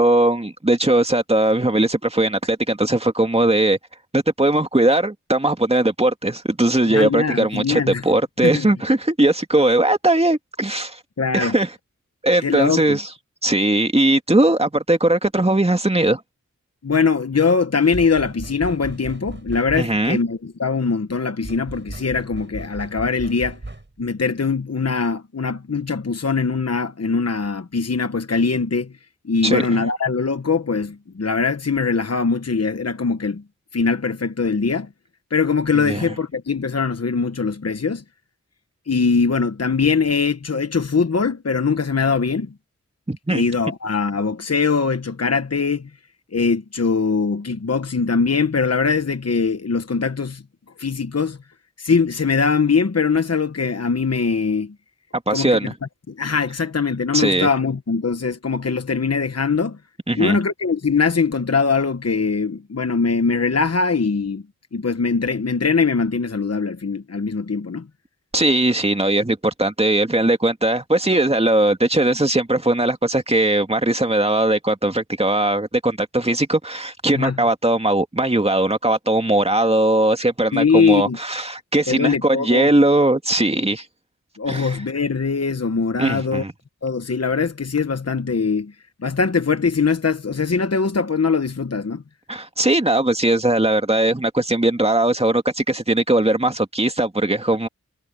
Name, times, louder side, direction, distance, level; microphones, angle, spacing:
voice 1, 0.0-3.8 4.1-11.0 11.3-11.7 12.2-13.1 13.4-16.2 19.8-20.2 29.4-29.9 35.7-36.1 43.1-43.4 55.3-55.7 57.1-57.5 60.1-60.4 68.3-83.9 84.5-84.8 86.0-86.5 92.3-97.7, right 1 dB, 20° right, 2.4 m, -19 dB
voice 2, 6.9-8.0 8.4-8.7 11.2-11.5 12.4-13.0 16.8-23.6 24.0-28.9 29.2-33.4 33.7-34.9 35.3-38.0 38.9-42.5 43.3-45.9 46.3-50.4 50.8-51.4 51.8-54.7 55.3-55.7 56.1-59.8 60.1-64.4 64.7-67.9 77.1-77.4 80.5-81.2 81.9-82.7 84.4-86.4 86.8-88.7 89.0-92.0, left 5 dB, 55° left, 1.2 m, -21 dB
sound 1, 17.9-20.2 21.4-24.1, right 2 dB, 35° right, 5.2 m, -36 dB
wide cardioid pair, 50°, 31 cm